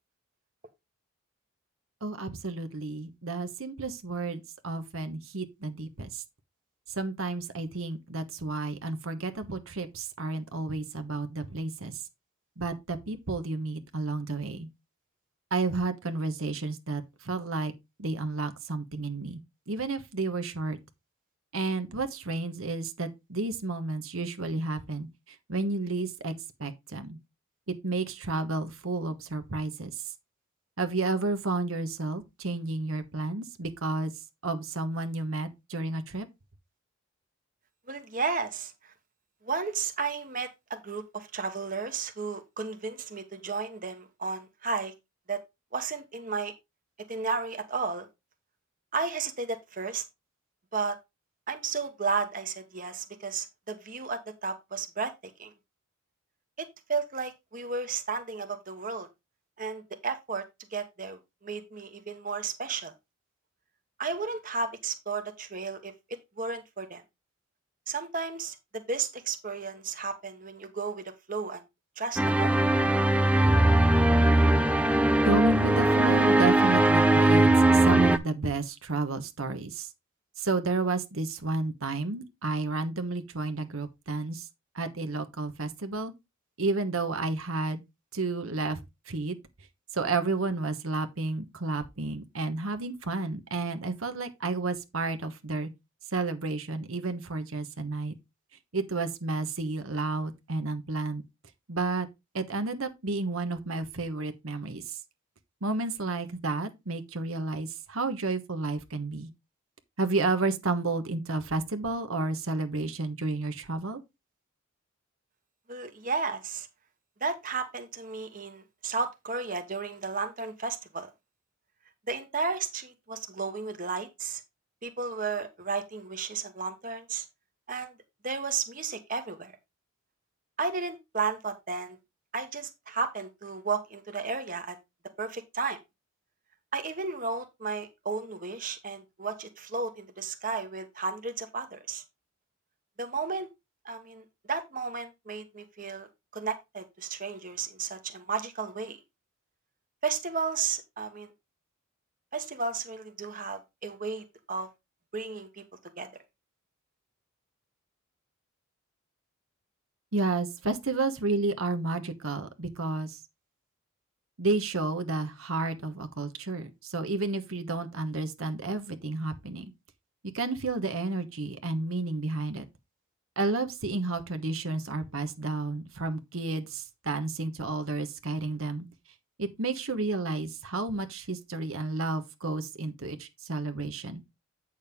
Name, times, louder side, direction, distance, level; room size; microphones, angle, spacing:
voice 1, 2.0-6.2 6.9-12.0 12.6-14.7 15.5-17.7 18.0-19.4 19.7-20.8 21.5-26.3 26.6-27.2 27.7-30.1 30.8-34.1 34.4-36.3 75.2-79.9 80.4-84.5 84.7-86.1 86.6-87.8 88.1-88.8 89.1-89.4 89.9-95.7 96.1-98.1 98.7-101.2 101.7-102.1 102.3-105.0 105.6-109.3 110.0-114.0 160.1-163.2 164.4-169.7 170.3-172.7 173.4-178.9 179.4-184.2, right 3 dB, 90° right, 1.2 m, -31 dB
voice 2, 37.9-38.9 39.4-44.9 45.3-45.4 45.7-46.5 47.1-48.1 48.9-50.0 50.7-51.0 51.5-55.1 55.4-55.5 56.6-59.1 59.6-60.4 60.7-62.9 64.0-65.9 66.4-67.0 67.9-71.6 72.0-72.6 115.7-116.7 117.2-121.1 122.1-124.4 124.8-127.2 127.7-127.9 128.2-129.5 130.6-132.0 132.3-134.8 135.2-135.8 136.7-142.0 143.0-143.5 143.8-146.1 146.3-149.0 150.0-151.3 152.3-154.7 155.1-155.6 156.0-156.1, right 4 dB, 40° right, 1.1 m, -33 dB
sound 1, 72.2-78.2, right 1 dB, 5° right, 0.5 m, -21 dB
8.8 x 6.4 x 3.6 m
head